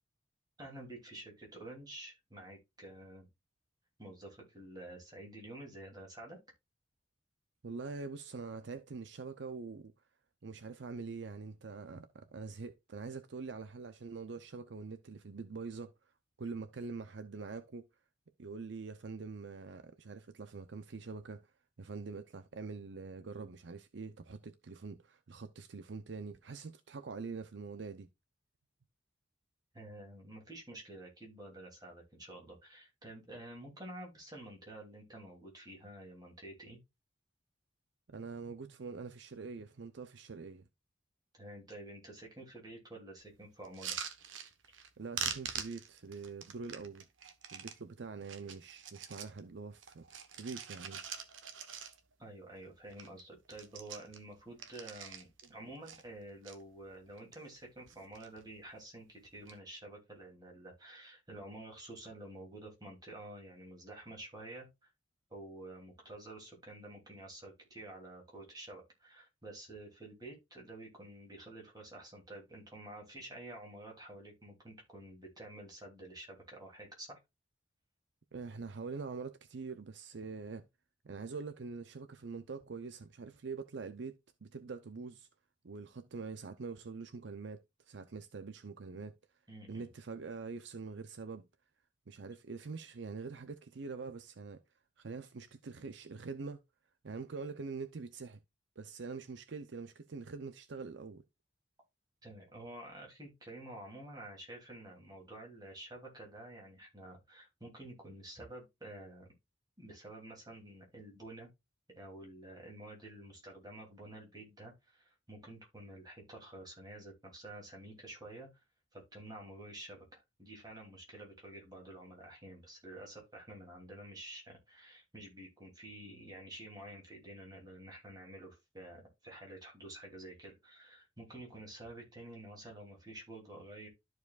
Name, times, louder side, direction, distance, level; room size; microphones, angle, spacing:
voice 1, 0.6-3.3 4.0-6.4 29.7-36.8 41.3-44.0 52.2-64.9 65.3-77.2 89.5-89.9 102.2-109.3 109.8-111.5 111.9-118.5 118.9-133.9, right 1 dB, 20° right, 2.9 m, -50 dB
voice 2, 7.6-9.9 10.4-15.9 16.4-17.9 18.4-21.5 21.8-28.1 38.1-40.7 45.0-47.1 47.5-50.1 50.3-51.2 78.3-80.7 81.0-85.3 85.6-87.6 87.9-89.1 89.7-91.4 92.1-94.6 95.0-96.6 97.0-98.4 98.8-101.2, right 4 dB, 65° right, 0.6 m, -44 dB
sound 1, 43.6-44.9 45.1-47.8 48.2-49.4 49.8-52.2 52.6-52.7 52.9-53.2 53.5-55.5 55.8-56.6 57.1-57.6 57.9-58.4 59.3-59.5, right 8 dB, 85° right, 1.1 m, -44 dB
13.0 x 4.8 x 2.4 m
head